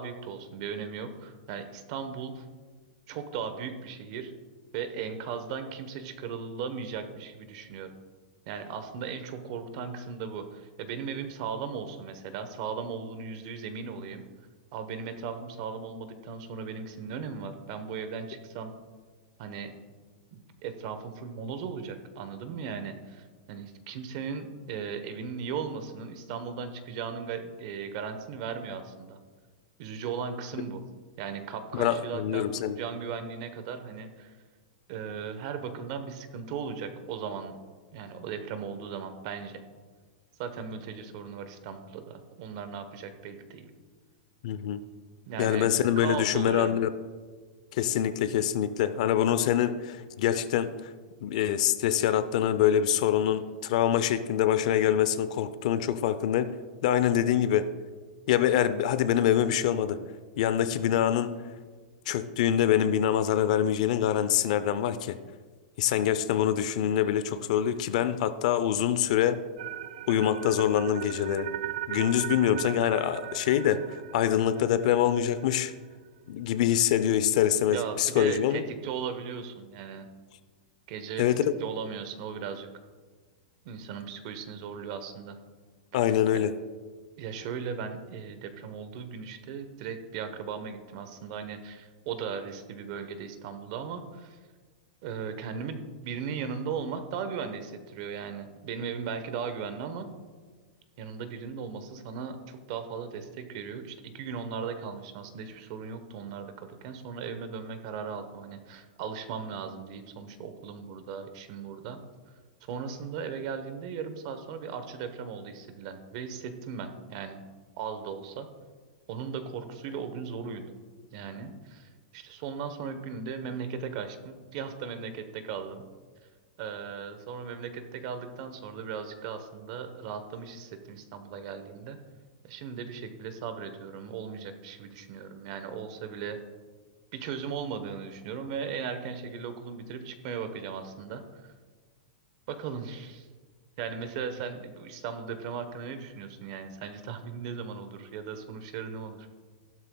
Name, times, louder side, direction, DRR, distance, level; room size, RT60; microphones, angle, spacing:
voice 1, 0.0-2.4 3.1-4.3 4.7-7.9 8.5-14.2 14.7-18.7 19.4-19.7 20.3-29.2 29.8-30.8 31.2-32.5 32.8-34.3 34.9-37.6 37.9-39.6 40.4-43.7 45.3-45.7 46.0-46.7 77.7-80.1 80.9-82.7 83.6-85.4 87.2-94.4 95.0-100.1 101.0-112.0 112.7-117.4 117.8-118.5 119.1-120.8 121.1-125.8 126.6-132.0 132.4-136.4 137.1-141.5 142.5-143.3 143.8-149.3, right 6 dB, 40° right, 9 dB, 1.0 m, -37 dB
voice 2, 31.7-32.8 44.4-44.8 45.4-46.9 47.7-50.7 51.2-56.5 56.8-57.7 58.3-60.0 60.4-61.3 62.1-65.2 65.8-69.4 70.1-71.5 71.9-75.7 76.3-78.6 81.2-81.5 85.9-86.5, left 10 dB, 50° left, 12 dB, 0.5 m, -25 dB
sound 1, 69.6-75.7, right 12 dB, 55° right, 0.3 m, -39 dB
15.5 x 12.0 x 2.3 m, 1.4 s
supercardioid pair, 170°, 5 cm